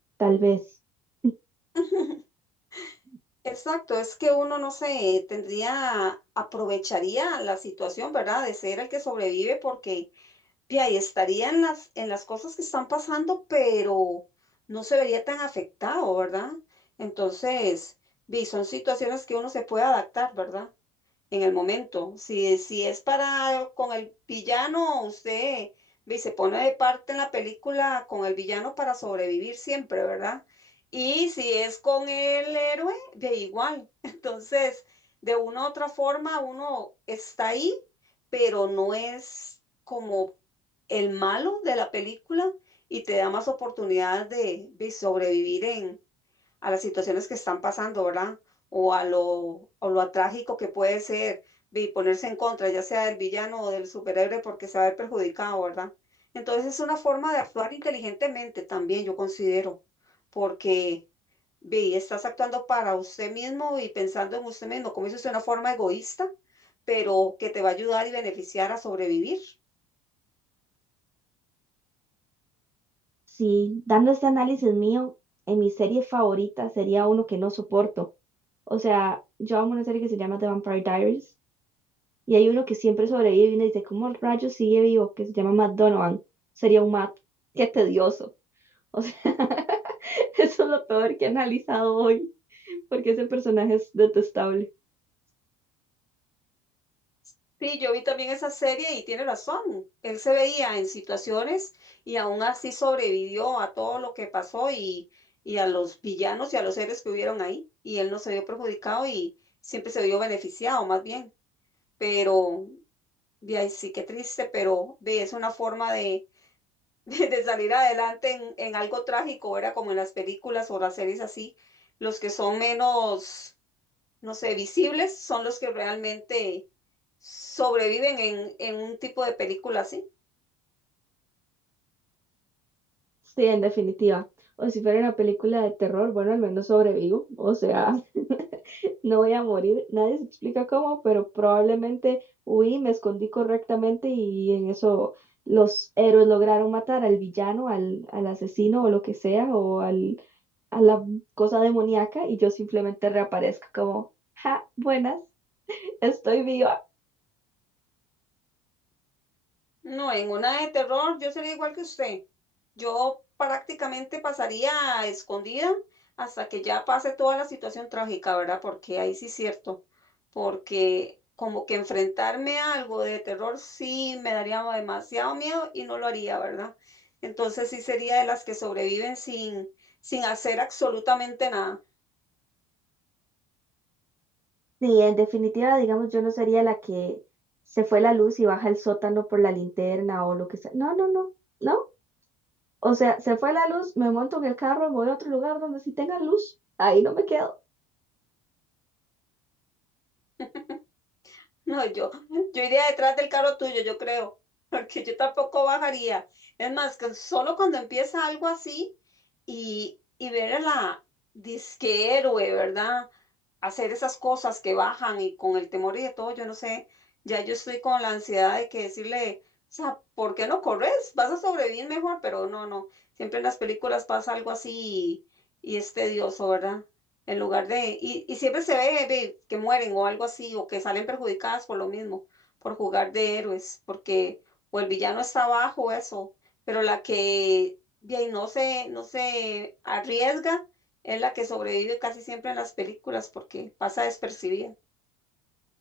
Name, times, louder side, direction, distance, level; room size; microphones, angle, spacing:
voice 1, 0.2-0.6 1.2-1.3 73.3-75.1 75.5-78.1 78.7-81.2 82.3-86.2 86.6-87.1 87.6-88.3 88.9-92.3 92.6-94.7 133.4-134.2 134.6-138.2 138.6-142.2 142.5-145.1 145.5-150.1 150.7-154.0 154.4-155.2 155.7-156.8 184.8-187.1 187.8-190.5 190.7-191.3 191.6-191.8 192.8-196.5 196.8-197.5, right 4 dB, 15° right, 0.9 m, -23 dB
voice 2, 1.7-2.1 2.7-2.9 3.4-10.3 10.7-14.2 14.7-16.6 17.0-17.9 18.3-20.7 21.3-25.7 26.1-30.4 30.9-34.8 35.2-37.8 38.3-39.5 39.9-40.3 40.9-42.5 42.9-46.0 46.6-48.4 48.7-51.4 51.7-55.9 56.3-59.7 60.3-61.0 61.6-66.3 66.9-69.5 97.6-105.0 105.4-109.3 109.7-111.3 112.0-112.8 113.4-116.2 117.1-121.5 122.0-123.5 124.2-126.6 127.2-130.0 159.8-162.2 162.8-163.1 163.4-165.8 166.2-169.8 170.3-171.1 171.4-179.6 180.0-181.8 201.2-204.3 204.7-208.9 209.5-209.9 210.2-210.9 211.3-213.0 213.6-216.8 217.2-219.3 219.7-222.8 223.2-225.2 225.6-226.8 227.3-232.2 232.6-234.3 234.7-236.3 236.7-237.7 238.0-240.6 241.0-244.7, left 2 dB, 20° left, 1.6 m, -27 dB
3.7 x 3.1 x 2.4 m
hypercardioid pair, 75°, 15 cm